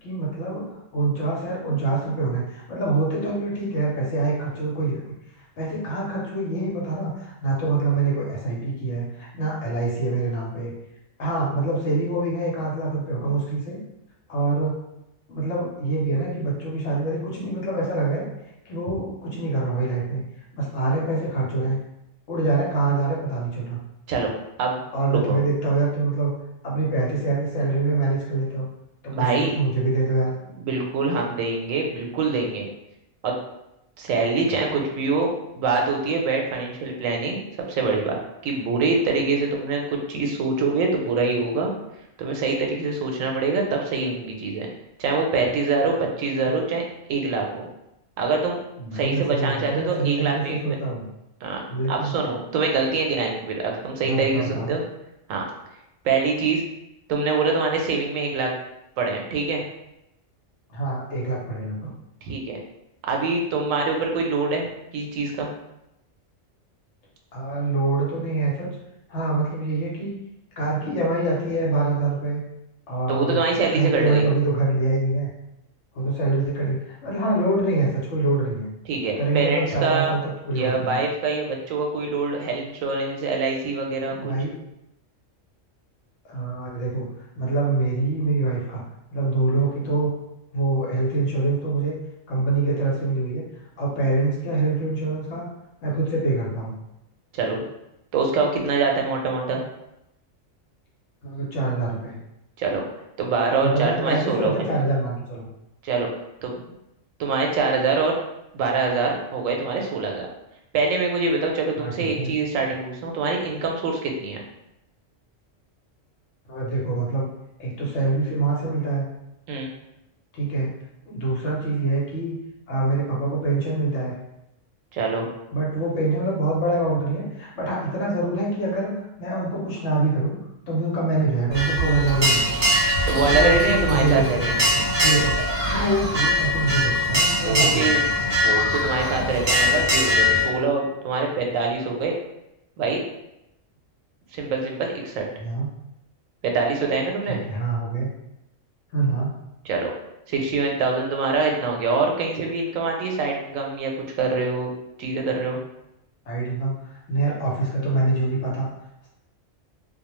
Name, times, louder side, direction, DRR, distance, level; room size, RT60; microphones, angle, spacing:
voice 1, 0.0-5.0 5.6-10.7 11.2-13.8 14.3-14.8 15.3-18.2 18.6-20.2 20.5-21.8 22.3-23.8 24.9-26.3 26.6-28.7 29.0-30.3 46.4-46.5 48.8-51.0 51.7-52.1 54.0-54.7 60.7-61.9 67.3-68.7 69.1-70.1 70.6-72.4 72.9-73.4 73.7-75.3 75.9-78.7 79.2-80.2 80.5-81.0 84.1-84.6 86.2-87.1 87.3-88.8 89.1-90.1 90.5-92.0 92.3-93.4 93.8-95.5 95.8-96.7 101.2-102.1 103.6-105.5 111.8-112.3 116.5-117.3 117.6-119.0 120.3-120.7 121.0-122.4 122.7-124.2 125.5-130.4 130.7-132.6 133.2-134.6 135.0-135.4 135.7-138.1 145.4-145.7 147.3-148.1 148.9-149.3 156.3-158.7, right 3 dB, 65° left, -4 dB, 1.0 m, -25 dB
voice 2, 29.1-29.5 30.6-32.7 33.2-33.4 34.0-37.4 37.7-38.2 38.4-41.7 42.2-44.7 45.0-46.8 47.1-47.7 48.2-48.6 48.9-50.8 51.4-51.6 51.9-54.8 55.3-55.4 56.0-56.6 57.1-58.5 59.0-59.6 62.2-62.6 63.1-64.7 64.9-65.5 73.1-74.2 78.9-80.1 80.5-84.3 97.3-97.6 98.1-99.6 102.6-102.8 103.2-104.7 105.8-106.1 106.4-106.7 107.2-108.2 108.5-110.3 110.7-114.4 119.5-119.7 124.9-125.3 133.1-134.6 137.4-138.0 138.4-142.1 142.8-143.0 144.3-145.2 146.4-147.4 149.6-149.9 150.3-153.9 154.2-154.7 155.0-155.6, right 4 dB, 85° right, 1 dB, 1.0 m, -24 dB
sound 1, 131.5-140.4, equal, 45° right, 0.8 m, -22 dB
2.3 x 2.2 x 3.0 m, 0.86 s
omnidirectional pair, 1.3 m